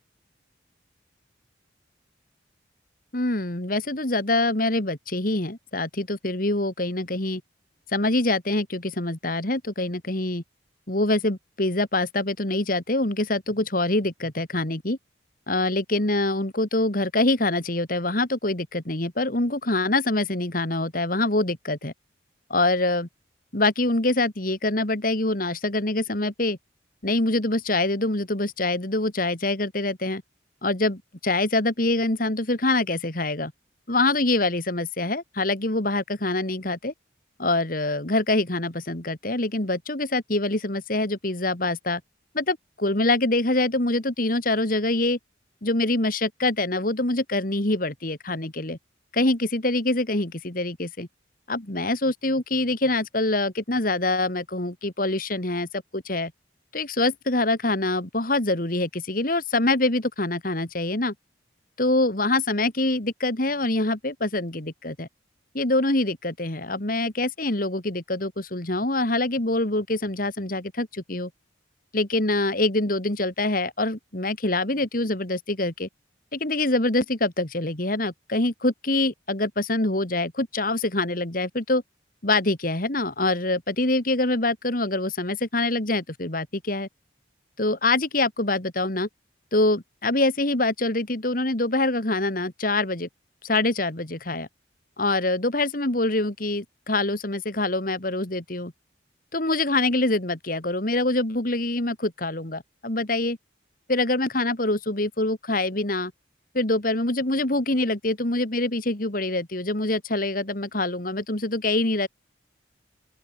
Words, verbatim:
हुँ, वैसे तो ज़्यादा मेरे बच्चे ही हैं, साथी तो फिर भी वो कहीं न कहीं समझ ही जाते हैं क्योंकि समझदार हैं, तो कहीं न कहीं वो वैसे पिज़्ज़ा, पास्ता पे तो नहीं जाते, उनके साथ तो कुछ और ही दिक्कत है खाने की। अ, लेकिन अ, उनको तो घर का ही खाना चाहिए होता है, वहाँ तो कोई दिक्कत नहीं है, पर उनको खाना समय से नहीं खाना होता है, वहाँ वो दिक्कत है। और अ, बाकी उनके साथ ये करना पड़ता है कि वो नाश्ता करने के समय पे, नहीं मुझे तो बस चाय दे दो, मुझे तो बस चाय दे दो, वो चाय-चाय करते रहते हैं। और जब चाय ज़्यादा पिएगा इंसान तो फिर खाना कैसे खाएगा? वहाँ तो ये वाली समस्या है। हालाँकि वो बाहर का खाना नहीं खाते और अ, घर का ही खाना पसंद करते हैं। लेकिन बच्चों के साथ ये वाली समस्या है जो पिज़्ज़ा, पास्ता मतलब कुल मिला के देखा जाए तो मुझे तो तीनों चारों जगह ये जो मेरी मशक्कत है ना, वो तो मुझे करनी ही पड़ती है खाने के लिए। कहीं किसी तरीके से, कहीं किसी तरीके से। अब मैं सोचती हूँ कि देखिए ना आजकल अ, कितना ज़्यादा मैं कहूँ कि पॉल्यूशन है, सब कुछ है। तो एक स्वस्थ खाना खाना बहुत ज़रूरी है किसी के लिए और समय पे भी तो खाना खाना चाहिए ना। तो वहाँ समय की दिक्कत है और यहाँ पे पसंद की दिक्कत है। ये दोनों ही दिक्कतें हैं। अब मैं कैसे इन लोगों की दिक्कतों को सुलझाऊँ और हालाँकि बोल-बोल के समझा-समझा के थक चुकी हूँ। लेकिन अ, एक दिन दो दिन चलता है और मैं खिला भी देती हूँ ज़बरदस्ती करके। लेकिन देखिए ज़बरदस्ती कब तक चलेगी, है ना? कहीं खुद की अगर पसंद हो जाए, खुद चाव से खाने लग जाए फिर तो बात ही क्या है ना? और पतिदेव की अगर मैं बात करूँ अगर वो समय से खाने लग जाएँ तो फिर बात ही क्या है? तो आज ही की आपको बात बताऊँ ना, तो अभी ऐसे ही बात चल रही थी तो उन्होंने दोपहर का खाना ना चार बजे, साढ़े चार बजे खाया और दोपहर से मैं बोल रही हूँ कि खा लो, समय से खा लो, मैं परोस देती हूँ। तुम मुझे खाने के लिए ज़िद मत किया करो, मेरे को जब भूख लगेगी मैं खुद खा लूँगा। अब बताइए, फिर अगर मैं खाना परोसूँ भी, फिर वो खाए भी ना, फिर दोपहर में मुझे मुझे भूख ही नहीं लगती है, तुम मुझे मेरे पीछे क्यों पड़ी रहती हो? जब मुझे अच्छा लगेगा तब मैं खा लूँगा, मैं तुमसे तो कह ही नहीं रहा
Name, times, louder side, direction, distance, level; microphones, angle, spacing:
voice 1, 3.1-7.4 7.9-10.4 10.9-15.0 15.5-21.9 22.5-23.1 23.5-26.6 27.0-30.2 30.6-33.5 33.9-36.9 37.4-42.0 42.3-45.2 45.6-48.8 49.1-51.1 51.5-55.7 55.9-56.3 56.7-61.1 61.8-65.1 65.5-71.3 71.9-75.9 76.3-81.8 82.2-86.9 87.6-89.1 89.5-93.1 93.4-94.5 95.0-98.7 99.3-103.4 103.9-106.1 106.5-112.1, left 2 dB, 45° left, 2.5 m, -25 dB
head